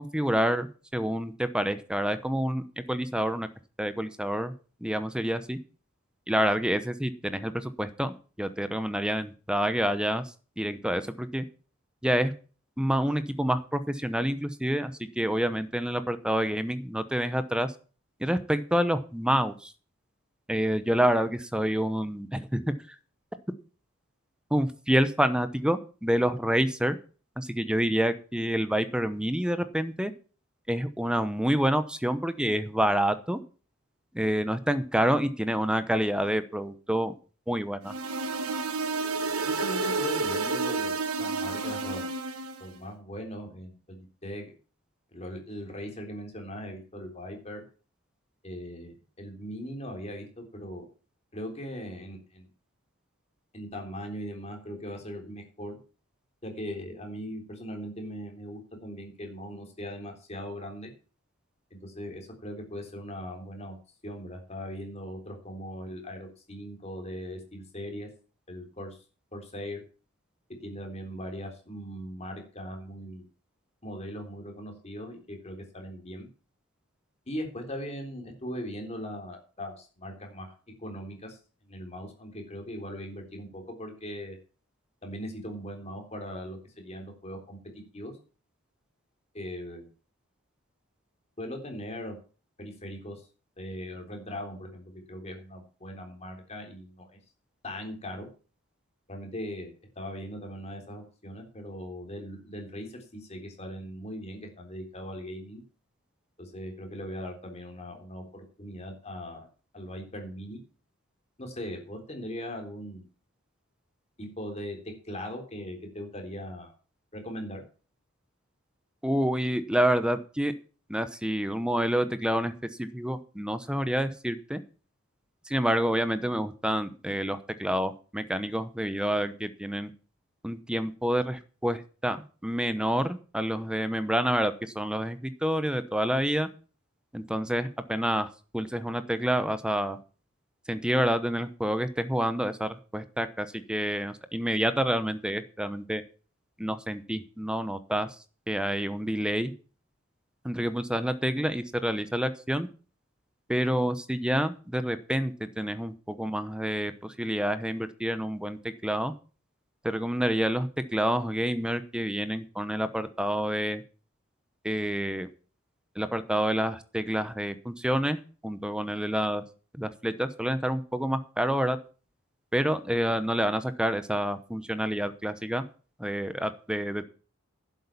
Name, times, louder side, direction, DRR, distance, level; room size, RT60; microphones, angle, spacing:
voice 1, 0.0-3.5 3.8-4.5 4.8-5.6 6.3-10.2 10.6-11.4 12.0-12.3 12.8-17.7 18.2-19.7 20.5-22.7 24.5-27.0 27.4-30.1 30.7-33.4 34.1-37.1 37.5-37.9 119.0-120.5 120.9-122.5 122.8-124.6 125.5-129.9 130.4-136.5 137.1-138.3 138.5-140.0 140.7-146.0 146.6-148.1 148.5-149.5 150.4-152.7 153.5-159.1 159.8-163.8 164.6-165.3 166.0-169.4 169.8-171.8 172.5-175.6 176.0-177.0, equal, 5° right, 11 dB, 0.8 m, -28 dB
sound 1, 37.9-42.6, right 3 dB, 85° right, 1.3 m, -30 dB
voice 2, 39.4-42.1 42.6-44.5 45.1-47.6 48.4-50.9 51.3-52.5 53.5-55.8 56.4-60.9 61.7-63.8 64.0-68.1 68.5-69.0 69.3-69.8 70.6-73.3 73.8-76.3 77.3-80.5 80.8-84.4 85.0-87.6 87.9-88.1 89.3-89.9 91.4-92.2 92.6-93.3 93.6-97.1 97.6-98.3 99.1-105.6 106.4-109.5 109.7-110.6 111.4-113.1 114.2-114.8 115.0-116.7 117.1-117.6, equal, 30° left, 3 dB, 3.6 m, -39 dB
11.0 x 8.1 x 7.0 m, 0.38 s
head